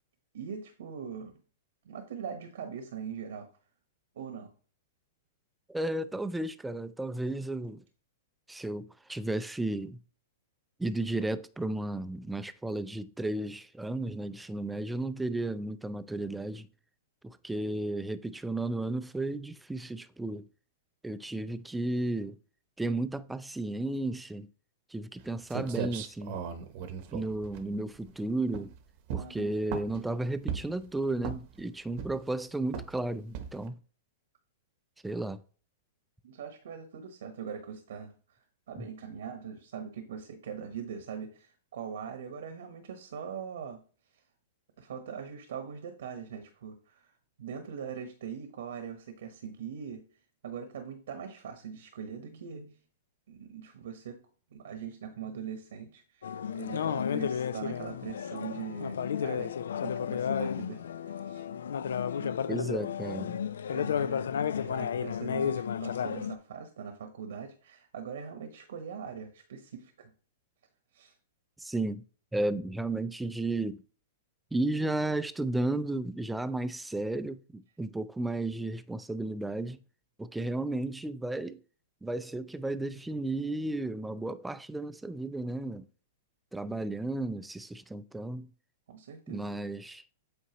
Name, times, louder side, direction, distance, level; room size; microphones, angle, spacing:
voice 1, 0.3-1.4 1.8-3.5 4.1-4.5 29.2-29.5 36.2-43.8 44.8-47.1 47.4-50.0 50.4-52.8 53.3-54.2 54.5-59.5 59.8-61.5 62.1-62.5 63.6-70.1 70.9-71.1 86.8-86.9 88.9-89.5, right 7 dB, 75° right, 1.1 m, -42 dB
voice 2, 5.7-7.8 8.5-10.0 10.8-16.7 17.2-20.5 21.0-22.4 22.8-24.5 24.9-26.4 27.1-28.7 29.1-33.8 35.0-35.4 38.8-38.9 62.5-63.4 71.6-72.0 72.3-73.8 74.5-79.8 80.2-81.6 82.0-85.9 86.5-88.5 89.3-90.0, right 2 dB, 5° right, 0.4 m, -33 dB
sound 1, 25.2-25.3 25.5-28.1 28.5-28.8 29.1-30.0 30.5-30.8 31.2-31.6 32.0-32.4 32.7-33.0 33.3-33.7, right 8 dB, 50° right, 0.9 m, -37 dB
sound 2, 56.2-66.4, left 8 dB, 80° left, 0.4 m, -32 dB
8.2 x 4.3 x 2.9 m
hypercardioid pair, 130°, 0 cm